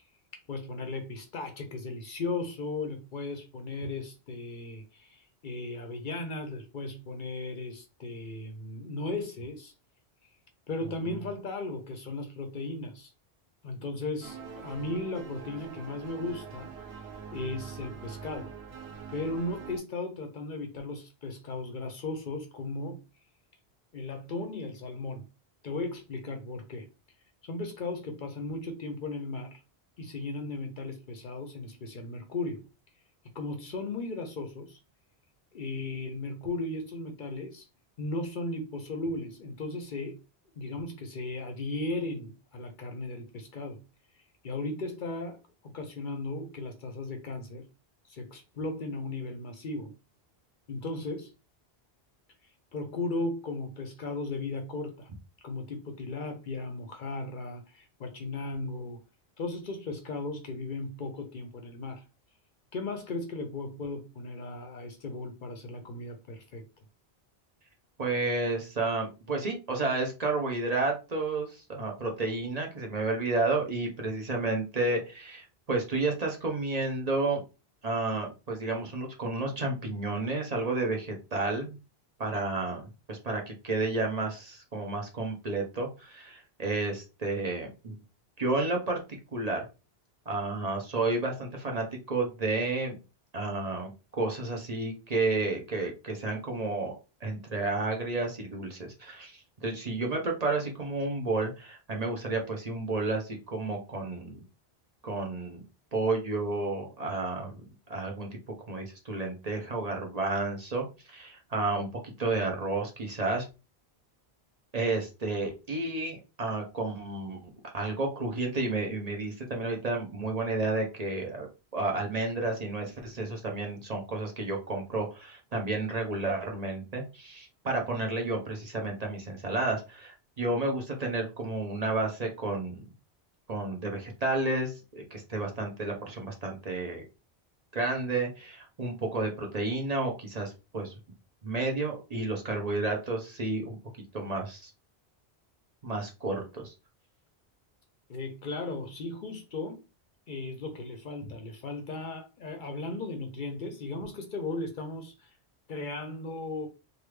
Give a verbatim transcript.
Puedes ponerle pistache, que es delicioso, le puedes poner este eh, avellanas, les puedes poner este nueces, pero también Ujú. falta algo que son las proteínas. Entonces, a mí la proteína que más me gusta es el pescado, pero no he estado tratando de evitar los pescados grasosos como el atún y el salmón. Te voy a explicar por qué. Son pescados que pasan mucho tiempo en el mar y se llenan de metales pesados, en especial mercurio. Y como son muy grasosos, eh, el mercurio y estos metales no son liposolubles, entonces se, digamos que se adhieren a la carne del pescado. Y ahorita está ocasionando que las tasas de cáncer se exploten a un nivel masivo. Entonces, procuro como pescados de vida corta, como tipo tilapia, mojarra, guachinango, todos estos pescados que viven poco tiempo en el mar. ¿Qué más crees que le puedo poner a, a este bowl para hacer la comida perfecta? Pues, ah, pues sí, o sea, es carbohidratos, ah, proteína, que se me había olvidado, y precisamente, pues tú ya estás comiendo, ah, pues digamos, unos, con unos champiñones, algo de vegetal, para, pues para que quede ya más, como más completo. Este, yo en lo particular, ah, soy bastante fanático de ah, cosas así que, que, que sean como entre agrias y dulces. Entonces, si yo me preparo así como un bol, a mí me gustaría pues sí un bol así como con, con pollo, ah, algún tipo, como dices tú, lenteja o garbanzo, ah, un poquito de arroz quizás, este, y ah, con algo crujiente, y me, y me diste también ahorita muy buena idea de que ah, almendras y nueces, esos también son cosas que yo compro también regularmente para ponerle yo precisamente a mis ensaladas. Yo me gusta tener como una base con, con de vegetales, eh, que esté bastante, la porción bastante grande, un poco de proteína o quizás pues medio, y los carbohidratos sí un poquito más, más cortos. Eh, claro, sí, justo eh, es lo que le falta. Le falta, eh, hablando de nutrientes, digamos que este bowl estamos creando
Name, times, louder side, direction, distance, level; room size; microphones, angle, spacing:
voice 1, 0.5-9.7 10.7-13.1 13.6-17.1 17.3-18.5 19.1-23.0 23.9-25.2 25.6-26.9 27.4-29.6 30.0-32.6 33.3-34.8 35.5-37.7 38.0-40.2 40.6-43.8 44.4-47.7 48.0-49.9 50.7-51.3 52.7-55.1 55.4-59.0 59.4-62.0 62.7-66.6 148.1-149.8 150.3-155.3 155.7-156.7, left 2 dB, 55° left, 0.7 m, -36 dB
the last man in space music by kris, 14.2-19.8, right 6 dB, 80° right, 1.0 m, -44 dB
voice 2, 68.0-77.4 77.8-81.8 82.2-88.0 88.4-89.0 89.3-89.6 90.3-93.0 93.3-96.9 97.2-104.4 105.0-105.6 105.9-107.5 107.9-108.3 108.7-113.5 114.7-117.4 117.7-121.5 121.7-132.8 133.5-137.0 137.7-140.9 141.4-143.8 144.1-144.7 145.8-146.7, right 3 dB, 45° right, 0.7 m, -31 dB
3.3 x 2.4 x 3.1 m
omnidirectional pair, 1.1 m